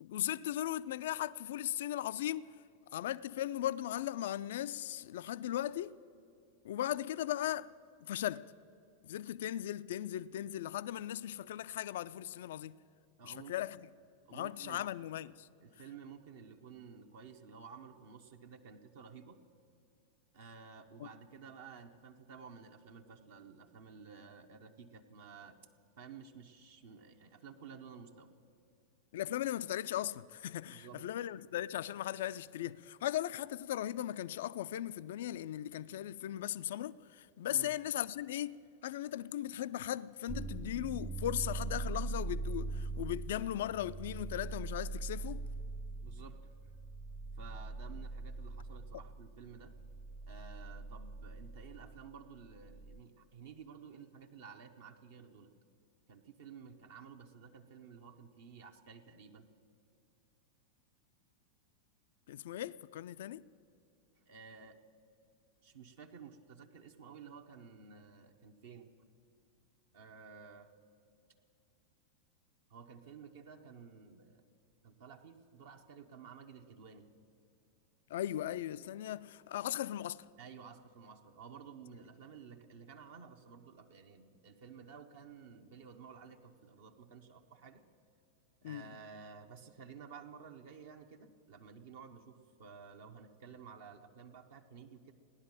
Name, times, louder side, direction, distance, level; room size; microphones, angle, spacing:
voice 1, 0.0-2.6 2.9-6.0 6.6-7.7 8.0-8.5 9.0-12.8 13.2-13.9 14.3-15.5 21.0-21.1 29.1-38.6 38.8-45.5 62.3-63.4 78.1-80.3 88.6-89.0, left 12 dB, 55° left, 0.3 m, -38 dB
voice 2, 13.2-13.6 14.3-14.8 15.6-19.4 20.3-25.6 26.0-28.3 30.7-31.0 37.5-37.7 46.0-46.7 47.3-49.8 50.3-55.5 56.1-59.5 64.3-64.8 65.6-68.9 69.9-70.7 72.7-74.5 74.8-77.1 80.4-87.8 88.6-95.1, right 6 dB, 55° right, 0.9 m, -53 dB
sound 1, 40.3-53.0, right 3 dB, 25° right, 0.5 m, -42 dB
17.0 x 11.0 x 7.3 m
figure-of-eight pair, 90°, 0 cm